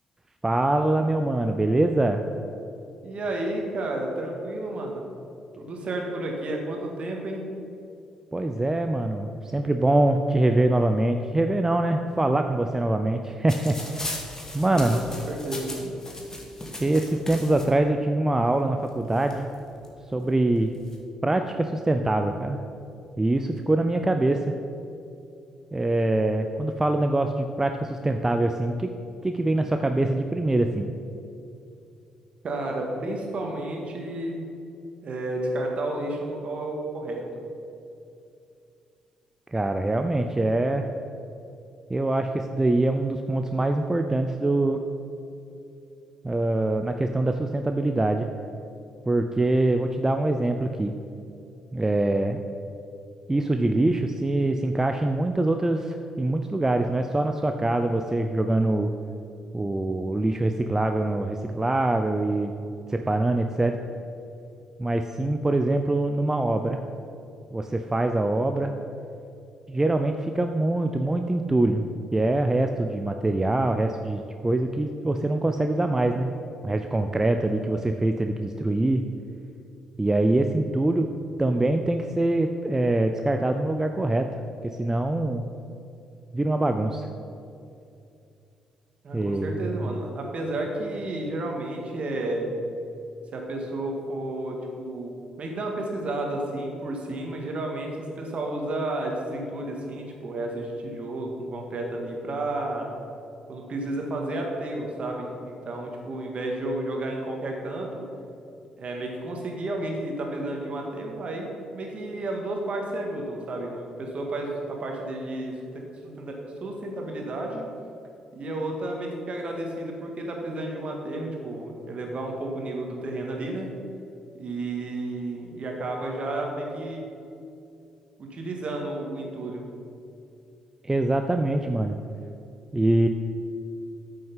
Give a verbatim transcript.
Fala, meu mano, beleza? E aí, cara, tranquilo, mano? Tudo certo por aqui? Há quanto tempo, hein? Pois é, mano. Sempre bom te rever novamente. Te rever não, né? Falar com você novamente. Mano, Com certeza. esses tempos atrás eu tive uma aula na faculdade sobre prática sustentável, cara. E isso ficou na minha cabeça. É, quando falo negócio de prática sustentável, assim, o que, que que vem na sua cabeça de primeira, assim? Cara, principalmente é, descartar o lixo no local correto. Cara, realmente é. Eu acho que esse daí é um dos pontos mais importantes do, ah, na questão da sustentabilidade. Porque, vou te dar um exemplo aqui. Isso de lixo se, se encaixa em muitas outras, em muitos lugares, não é só na sua casa você jogando o, o lixo reciclável no reciclável e separando, etcétera. Mas sim, por exemplo, numa obra. Você faz a obra, geralmente fica muito, muito entulho, que é resto de material, resto de, de coisa que você não consegue usar mais, né? O resto de concreto ali que você fez, teve que destruir. E aí esse entulho também tem que ser é, descartado no lugar correto, porque senão vira uma bagunça. Ah, com certeza, E, mano. Apesar que geralmente é, se a pessoa for, tipo, meio que dar uma pesquisada assim por cima, geralmente esse pessoal usa esses entulhos assim, tipo, restos de tijolo com concreto ali pra quando precisa fazer aterro, sabe? Então, tipo, ao invés de jo- jogar em qualquer canto, é meio que conseguir alguém que tá precisando de um aterro, aí meio que as duas partes se ajudam, sabe? A pessoa faz a parte dele de susten- sustenta- sustentabilidade e a outra meio que fica agradecida porque tá precisando de um aterro, tipo, elevar um pouco o nível do terreno ali, né? E, e acaba já meio que utilizando o entulho. Exatamente, mano. E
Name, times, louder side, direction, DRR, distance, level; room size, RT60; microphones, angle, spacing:
voice 1, 0.4-2.2 8.3-14.2 14.5-15.0 16.8-19.5 20.1-20.8 21.2-22.6 23.2-24.5 25.7-28.9 29.2-30.9 39.5-40.9 41.9-44.8 46.2-48.3 49.1-50.9 51.7-52.4 53.3-58.9 59.5-62.5 62.9-63.8 64.8-66.8 67.5-68.7 69.7-71.9 72.1-76.3 76.6-79.0 80.0-81.1 81.4-84.3 84.6-85.4 86.3-87.1 89.1-89.8 130.9-132.0 132.7-133.1, right 2 dB, 20° right, 6 dB, 0.6 m, -24 dB
voice 2, 3.0-5.1 5.6-7.4 14.6-16.0 32.4-34.4 35.0-37.3 89.0-92.5 93.3-95.1 95.4-102.9 103.5-108.1 108.8-117.7 118.3-123.7 124.3-127.0 128.2-129.7, right 2 dB, 50° right, 1 dB, 1.9 m, -32 dB
sound 1, 13.5-17.6 18.6-18.7 18.9-19.9 20.6-20.9, left 1 dB, 20° left, 2.1 m, -37 dB
8.7 x 6.4 x 5.7 m, 2.6 s
hypercardioid pair, 45°, 3 cm